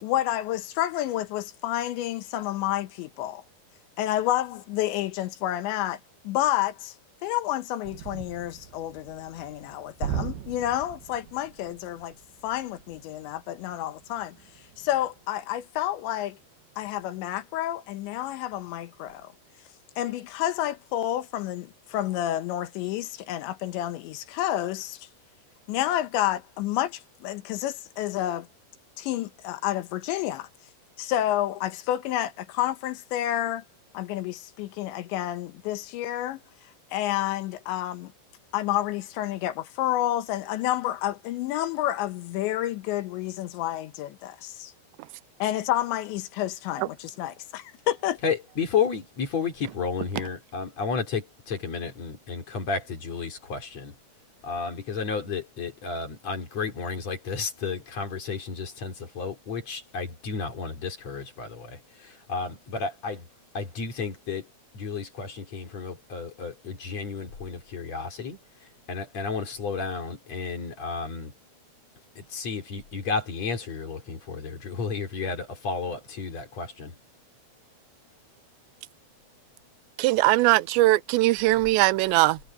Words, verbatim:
what I was struggling with was finding some of my people. And I love the agents where I'm at, but they don't want somebody twenty years older than them hanging out with them. You know, it's like my kids are like fine with me doing that, but not all the time. So I, I felt like I have a macro and now I have a micro. And because I pull from the from the Northeast and up and down the East Coast, now I've got a much, because this is a team uh, out of Virginia. So I've spoken at a conference there. I'm going to be speaking again this year. And um, I'm already starting to get referrals and a number of a number of very good reasons why I did this. And it's on my East Coast time, which is nice. Hey, before we before we keep rolling here, um, I want to take take a minute and, and come back to Julie's question, uh, because I know that it, um, on great mornings like this, the conversation just tends to flow, which I do not want to discourage, by the way. Um, but I, I I do think that Julie's question came from a, a, a genuine point of curiosity, and I, and I want to slow down and um, see if you, you got the answer you're looking for there, Julie, or if you had a follow up to that question. Can I'm not sure. Can you hear me? I'm in a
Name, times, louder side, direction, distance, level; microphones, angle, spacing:
voice 1, 0.0-3.4 4.0-6.0 6.2-6.9 7.2-12.1 12.4-14.4 14.8-16.4 16.8-19.3 20.0-25.1 25.7-28.5 29.0-30.5 31.0-33.6 33.9-36.4 36.9-38.1 38.5-44.7 45.4-48.2, left 13 dB, 85° left, 3.5 m, -29 dB
sound 1, 7.8-17.6 17.9-18.1 18.5-19.2, right 8 dB, 70° right, 3.2 m, -40 dB
voice 2, 48.2-54.0 54.4-63.3 63.5-64.5 64.7-71.3 72.1-76.9, left 5 dB, 40° left, 4.3 m, -32 dB
voice 3, 80.0-82.4, right 18 dB, 85° right, 2.8 m, -20 dB
omnidirectional pair, 5.1 m